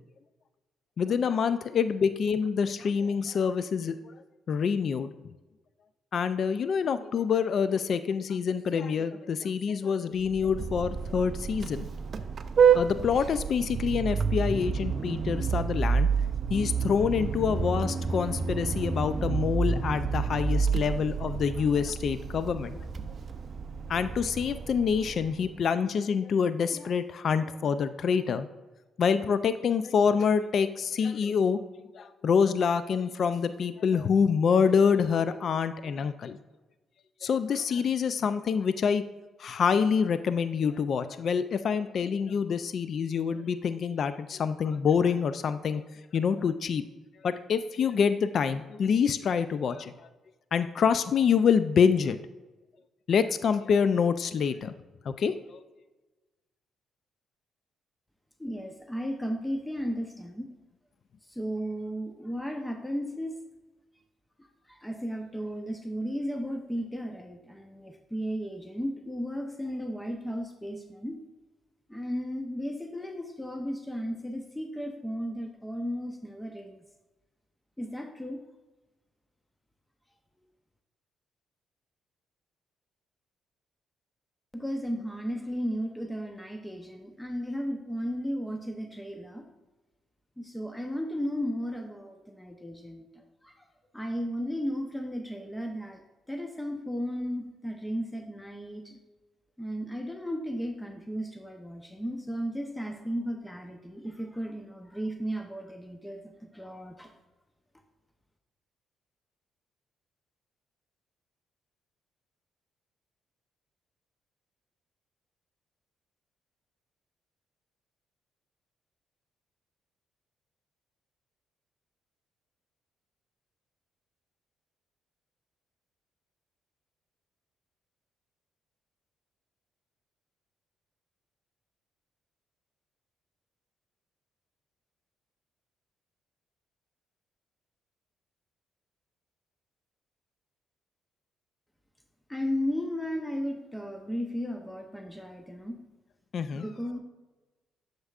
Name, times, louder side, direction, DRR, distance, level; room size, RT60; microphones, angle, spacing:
voice 1, 1.0-4.0 4.5-5.1 6.1-11.9 12.7-16.1 16.5-22.8 23.9-28.5 29.0-31.6 31.9-36.4 37.2-39.0 39.4-45.8 46.1-46.8 47.2-50.1 50.5-52.2 53.1-54.8 55.2-55.6 146.3-146.7, left 6 dB, 55° left, 12 dB, 0.3 m, -26 dB
Vehicle horn car horn honking, 10.2-25.6, right 5 dB, 50° right, 0.4 m, -29 dB
voice 2, 58.4-60.5 61.2-63.3 64.4-71.2 71.9-76.8 77.8-78.4 84.5-89.5 90.4-93.7 93.9-99.0 99.6-107.1 142.3-145.8 146.5-147.0, equal, 5° left, 4 dB, 0.6 m, -35 dB
7.9 x 6.5 x 2.4 m, 1.2 s
cardioid pair, 90°, 0 cm